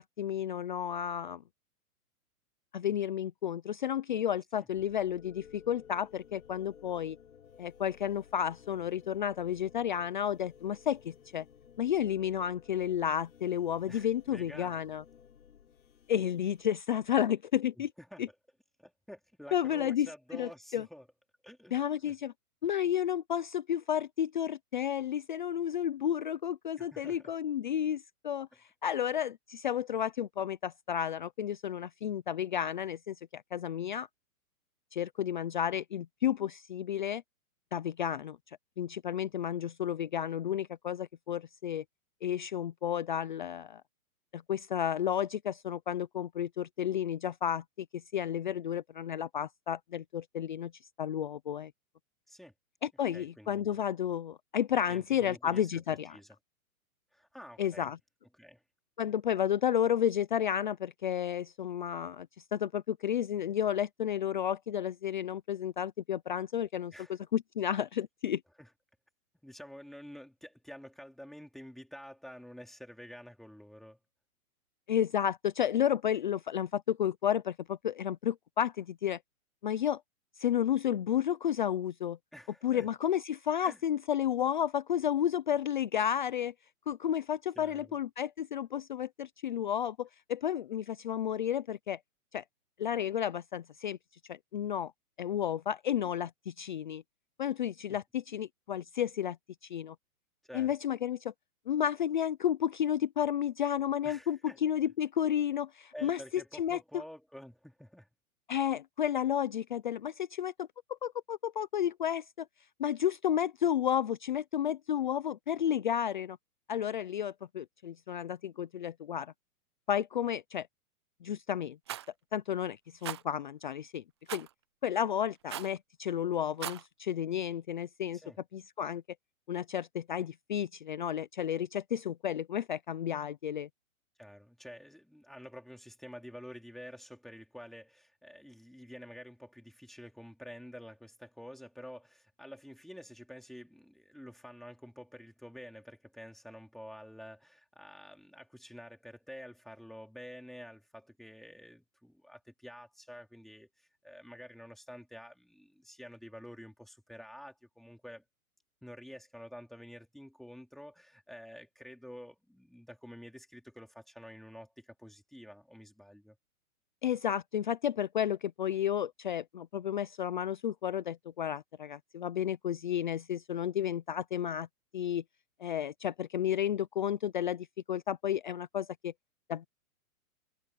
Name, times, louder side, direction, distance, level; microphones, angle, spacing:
voice 1, 0.0-1.4 2.7-7.2 7.6-11.5 11.8-15.0 16.1-17.9 18.2-18.3 19.5-20.9 21.7-22.3 22.6-28.5 28.8-34.1 34.9-37.2 37.7-38.4 38.8-41.8 42.2-43.8 44.3-50.7 51.0-51.7 52.8-56.2 57.6-58.0 59.0-68.4 74.9-79.2 79.6-80.0 80.4-82.2 82.6-86.5 86.9-92.0 92.3-92.4 92.8-94.0 94.3-94.9 95.2-97.0 97.4-99.4 99.6-100.0 100.5-101.3 101.7-106.8 108.5-112.5 112.8-116.4 116.7-119.3 119.9-120.7 121.2-121.8 122.3-124.0 124.3-124.5 124.8-128.2 128.5-129.0 129.5-133.7 167.0-174.7 174.9-175.2 175.6-179.1 179.5-179.7, left 10 dB, 35° left, 0.6 m, -32 dB
sound 1, 4.7-16.7, left 8 dB, 70° left, 6.4 m, -57 dB
voice 2, 13.9-14.8 17.8-18.2 18.8-21.1 21.4-21.8 22.1-22.2 26.8-27.3 52.3-52.5 53.1-53.8 54.9-56.3 57.1-57.9 58.3-58.6 66.9-67.1 68.6-68.7 69.4-74.0 82.3-82.9 83.6-83.8 85.5-85.6 87.6-88.0 97.9-98.0 100.5-100.7 104.0-104.6 105.9-108.1 128.1-128.4 134.2-158.2 158.8-166.4, equal, ahead, 3.5 m, -49 dB
Rattle, 121.9-122.1 123.0-123.2 124.3-124.5 125.5-125.8 126.5-126.8, right 12 dB, 20° right, 0.6 m, -38 dB
hypercardioid pair, 165°, 44 cm